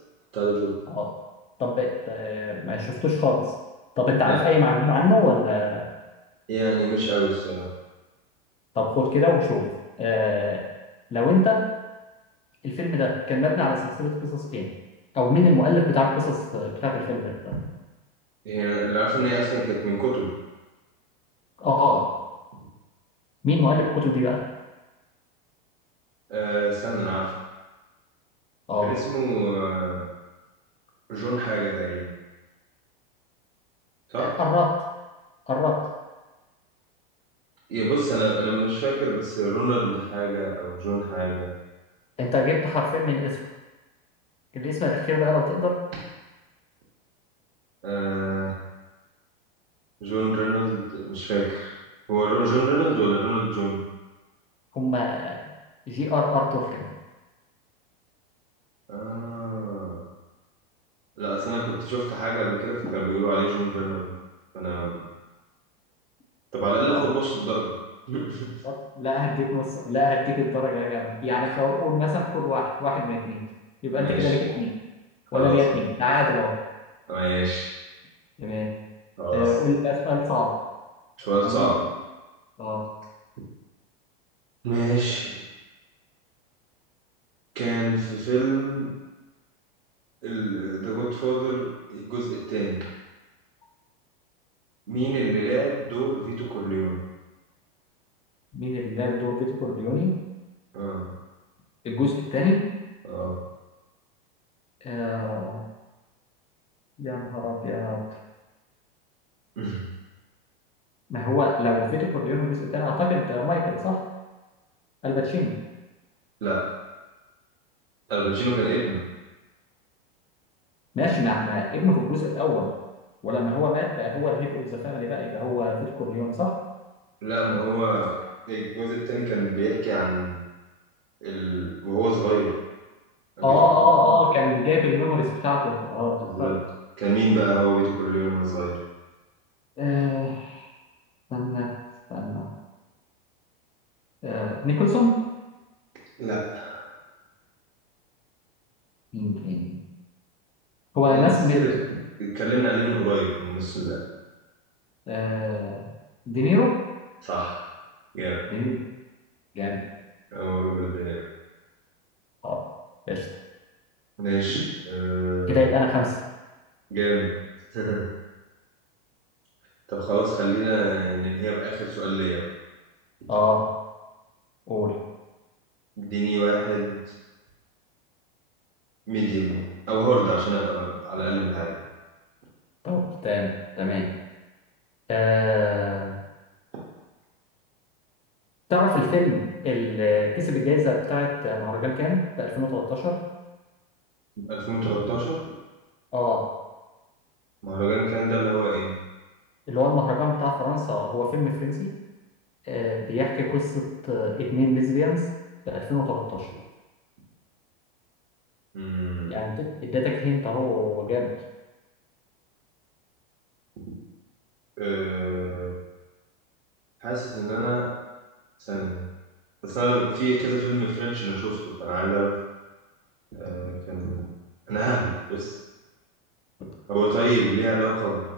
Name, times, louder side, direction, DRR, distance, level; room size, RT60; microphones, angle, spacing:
voice 1, 0.3-0.7 4.2-4.4 6.5-7.7 18.4-20.3 23.7-23.8 26.3-27.3 28.8-30.0 31.1-32.1 34.1-34.3 37.7-41.5 47.8-48.6 50.0-51.8 52.1-53.8 58.9-60.0 61.2-64.1 64.5-65.0 66.5-67.8 68.1-68.5 73.9-74.3 75.3-75.6 77.1-77.7 79.2-79.5 81.2-81.9 84.6-85.3 87.5-88.9 90.2-92.8 94.9-97.0 100.7-101.1 103.0-103.4 109.6-109.8 116.4-116.6 118.1-119.0 127.2-128.1 128.5-130.4 131.2-132.5 133.4-134.3 136.2-136.6 137.0-138.8 146.2-146.9 151.1-151.8 152.2-154.0 157.2-157.7 158.1-158.5 160.3-161.2 164.2-165.7 166.9-167.3 167.7-168.1 169.9-172.4 176.0-177.0 179.1-181.8 194.5-195.4 197.6-198.9 208.7-209.4 214.8-215.7 217.0-217.9 218.7-219.0 219.6-222.3 223.3-224.3 224.7-225.5 226.9-228.2, right 3 dB, 80° right, -6 dB, 0.9 m, -26 dB
voice 2, 1.6-3.5 4.0-5.9 8.8-9.7 10.0-10.6 11.1-11.7 12.6-14.7 15.1-17.5 21.6-22.1 23.4-24.4 28.7-28.9 34.2-34.8 35.5-35.8 42.2-43.4 44.5-45.8 54.7-55.4 55.9-56.9 62.8-63.0 66.9-67.0 68.6-73.4 73.8-74.7 75.3-76.6 78.4-78.7 79.3-80.6 81.4-81.7 82.6-82.9 98.5-100.2 101.8-102.7 104.8-105.6 107.0-108.0 111.1-114.0 115.0-115.5 120.9-122.7 123.2-126.6 133.4-136.6 139.8-140.7 141.3-141.7 142.1-142.5 144.2-145.2 149.1-149.8 150.9-151.6 155.1-155.9 156.3-156.8 158.5-158.8 159.5-159.8 162.4-162.6 163.1-163.3 165.5-166.2 173.3-173.6 174.7-175.0 182.8-183.5 183.8-184.1 185.1-186.1 188.7-193.2 196.1-196.5 199.7-202.0 202.7-205.3 205.7-206.5 209.3-211.3, left 3 dB, 20° left, 0 dB, 0.7 m, -24 dB
4.5 x 2.7 x 2.7 m, 1.1 s
hypercardioid pair, 100°, 29 cm